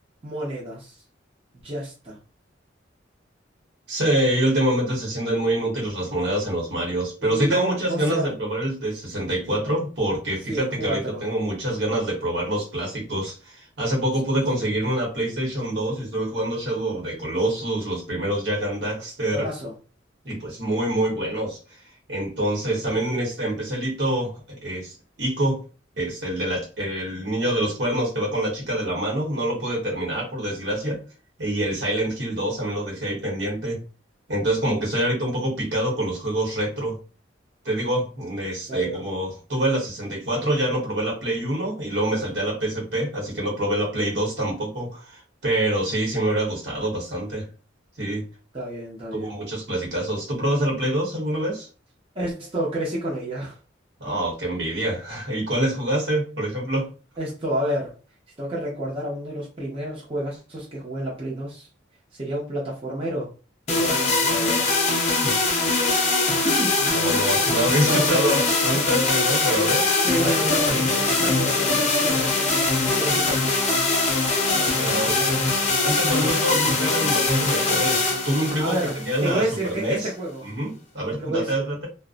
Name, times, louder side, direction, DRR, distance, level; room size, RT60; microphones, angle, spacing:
voice 1, 0.2-0.9 1.6-2.2 7.2-8.3 10.5-11.2 19.3-19.7 23.1-23.3 38.7-39.0 48.5-49.4 52.2-53.5 57.2-57.9 58.4-61.7 62.1-63.3 63.7-64.7 66.3-67.3 67.8-68.9 70.0-72.6 73.0-73.5 75.1-75.4 78.6-80.4 81.2-81.7, right 1 dB, 30° right, -5 dB, 0.6 m, -29 dB
voice 2, 3.9-19.5 20.2-21.6 22.1-25.6 26.0-31.0 31.4-33.8 34.3-37.0 37.6-47.5 48.0-48.2 49.1-51.7 54.0-56.9 65.1-65.3 66.9-69.9 73.2-73.4 74.5-75.3 75.8-80.1 80.4-81.9, right 1 dB, 65° right, -2 dB, 0.9 m, -26 dB
sound 1, 63.7-79.7, left 3 dB, 35° left, 0.5 m, -22 dB
2.5 x 2.0 x 2.4 m, 0.35 s
head